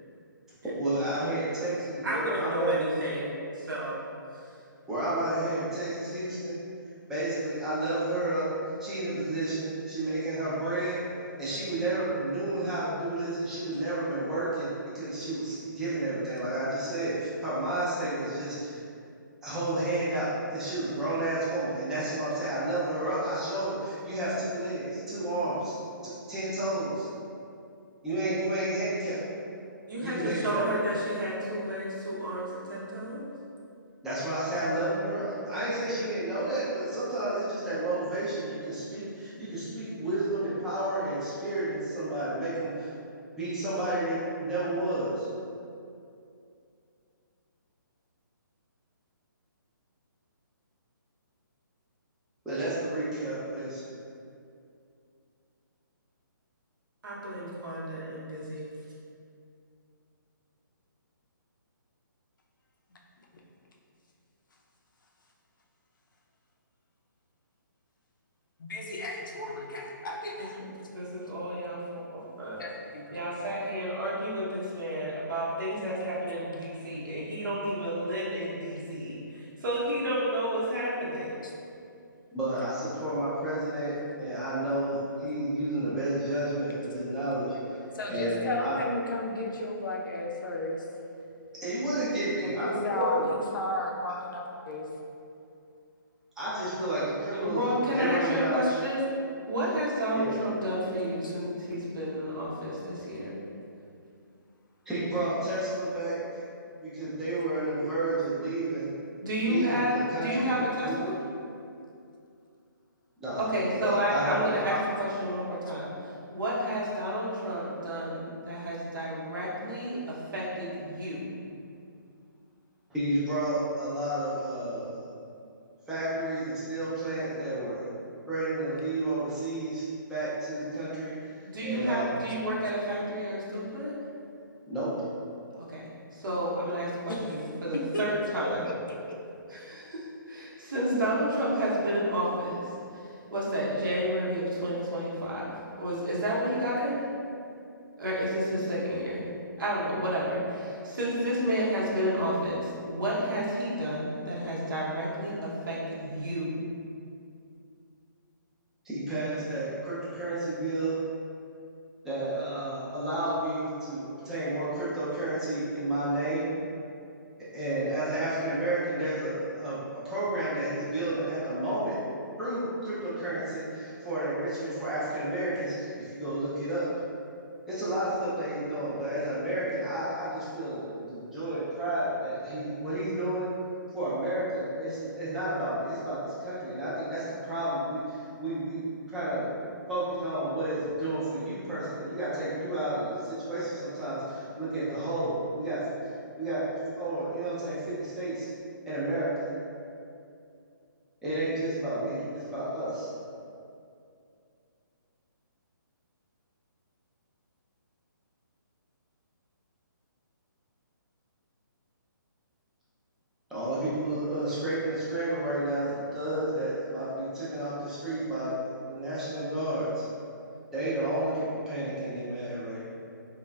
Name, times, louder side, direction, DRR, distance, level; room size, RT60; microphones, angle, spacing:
voice 1, 0.8-2.8 4.9-6.6 7.1-8.5 8.8-11.0 11.4-14.7 14.9-18.8 19.4-25.8 26.3-27.1 28.0-29.2 30.0-30.9 34.0-42.9 43.4-45.3 52.5-53.8 82.3-87.5 88.1-88.8 91.6-93.3 96.4-97.6 97.9-98.6 100.1-100.4 104.9-106.4 106.8-108.9 109.4-110.5 110.8-110.9 113.2-113.4 113.8-114.8 122.9-125.0 125.9-127.8 128.3-131.1 131.6-132.2 134.7-134.9 158.8-161.0 162.0-166.5 167.5-172.0 172.4-176.9 177.7-183.5 183.9-189.5 189.9-195.9 196.4-198.5 198.9-199.3 201.2-203.1 213.5-220.0 220.7-222.8, right 1 dB, 5° right, -11 dB, 0.4 m, -31 dB
voice 2, 2.0-4.0 4.3-4.4 29.9-33.3 57.0-58.7 70.4-72.6 73.1-81.4 97.3-99.1 99.5-103.4 109.2-111.1 113.4-121.3 131.4-134.0 135.6-138.7 139.5-147.0 148.0-149.2 149.6-156.6, equal, 65° right, -6 dB, 0.8 m, -31 dB
voice 3, 68.6-70.6 72.6-73.2 81.4-81.5 87.5-87.6 87.9-90.9 92.4-94.9 101.2-101.3 114.4-114.5 137.1-137.3 138.6-138.7, left 2 dB, 65° left, -1 dB, 0.4 m, -34 dB
3.0 x 2.1 x 2.3 m, 2.5 s
figure-of-eight pair, 145°, 11 cm